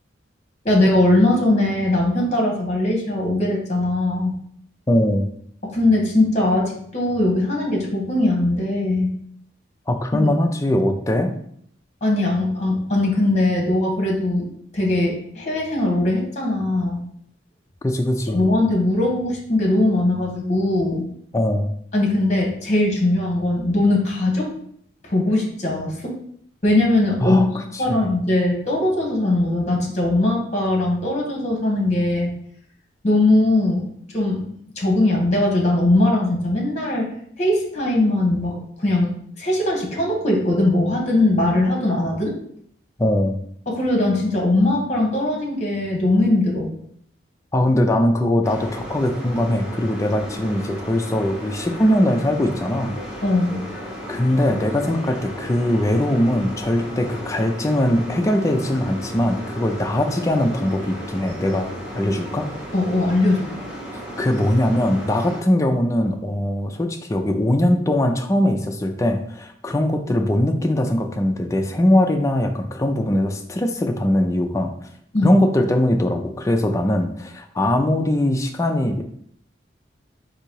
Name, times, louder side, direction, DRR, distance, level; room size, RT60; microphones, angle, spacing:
voice 1, 0.6-4.3 5.6-9.1 10.2-10.3 12.0-14.5 14.7-17.0 18.3-21.1 21.9-24.5 25.0-26.1 26.6-32.3 33.0-33.9 34.1-34.5 34.8-37.1 37.4-42.3 43.7-46.7 53.2-53.6 62.7-63.5 75.1-75.3, left 2 dB, 35° left, 0 dB, 1.1 m, -20 dB
voice 2, 4.9-5.3 9.9-11.3 17.8-18.4 21.3-21.7 27.2-27.6 27.9-28.1 43.0-43.4 47.5-52.9 54.1-62.5 64.2-74.7 75.2-79.0, left 1 dB, 15° left, 5 dB, 0.4 m, -21 dB
sound 1, 48.4-65.4, equal, 5° right, 0.7 m, -35 dB
3.9 x 2.7 x 4.6 m, 0.65 s
head